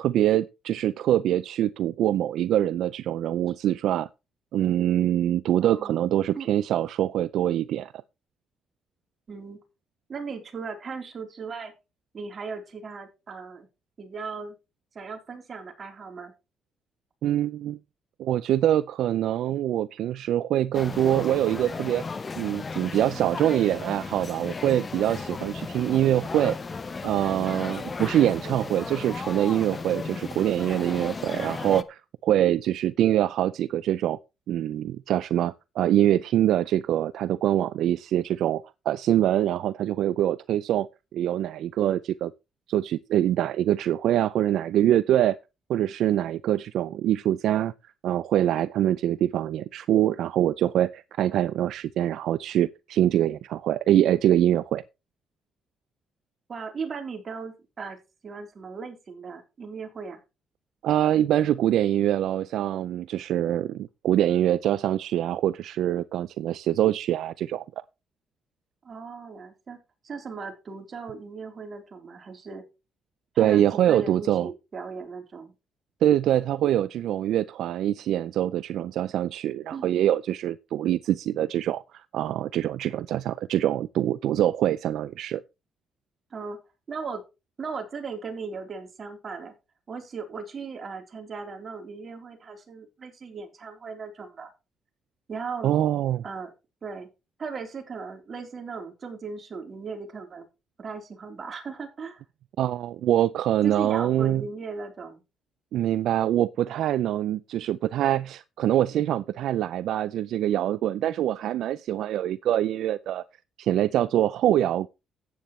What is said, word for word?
特别就是特别去读过某一个人的这种人物自传，嗯，读的可能都是偏小说会多一点。嗯，那你除了看书之外，你还有其他呃比较想要分享的爱好吗？嗯，我觉得可能我平时会更多我有一个特别嗯嗯比较小众一点的爱好吧，我会比较喜欢去听音乐会，呃，不是演唱会，就是纯的音乐会，就是古典音乐的音乐会，然后会就是订阅好几个这种嗯叫什么呃音乐厅的这个它的官网的一些这种呃新闻，然后它就会给我推送有哪一个这个作曲呃哪一个指挥啊，或者哪一个乐队。或者是哪一个这种艺术家，嗯、呃，会来他们这个地方演出，然后我就会看一看有没有时间，然后去听这个演唱会，诶，诶，这个音乐会。哇，一般你都呃喜欢什么类型的音乐会啊？啊、一般是古典音乐喽，像就是古典音乐交响曲啊，或者是钢琴的协奏曲啊这种的。哦，呀，像像什么独奏音乐会那种吗？还是他对，们几也会有个人一起独奏。表演那种？对对对，它会有这种乐团一起演奏的这种交响曲，然后也有就是独立自己的这种啊、呃这种这种交响这种独独奏会，相当于是。嗯，那我那我这点跟你有点相反嘞。我喜我去呃参加的那种音乐会，它是类似演唱会那种的。然后，哦，呃，对，特别是可能类似那种重金属音乐，你可能不太喜欢吧？哦，我可就是摇滚能音乐那种。明白，我不太能，就是不太，可能我欣赏不太来吧，就这个摇滚，但是我还蛮喜欢有一个音乐的品类叫做后摇，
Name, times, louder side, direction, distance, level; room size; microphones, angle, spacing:
voice 1, 0.0-4.1 4.5-7.9 17.2-17.8 18.2-22.0 22.4-26.6 27.0-34.2 34.5-42.3 42.7-45.4 45.7-47.7 48.0-54.8 60.8-67.6 73.4-74.5 76.0-85.4 95.6-96.2 102.6-104.4 105.7-113.2 113.6-114.9, right 12 dB, 80° right, 0.4 m, -24 dB
voice 2, 5.6-6.1 6.4-6.5 9.3-9.6 10.1-11.7 12.1-13.7 14.0-14.6 14.9-16.3 56.5-58.0 58.2-60.2 68.8-69.8 70.0-72.6 73.3-75.5 79.7-79.9 86.3-86.6 86.9-87.2 87.6-89.5 89.9-94.5 95.3-95.7 96.2-96.5 96.8-97.1 97.4-100.5 100.8-102.2 103.6-105.2, right 5 dB, 45° right, 3.7 m, -37 dB
sound 1, 20.7-31.8, left 4 dB, 35° left, 1.0 m, -35 dB
14.0 x 9.4 x 3.2 m
cardioid pair, 90°, 0 cm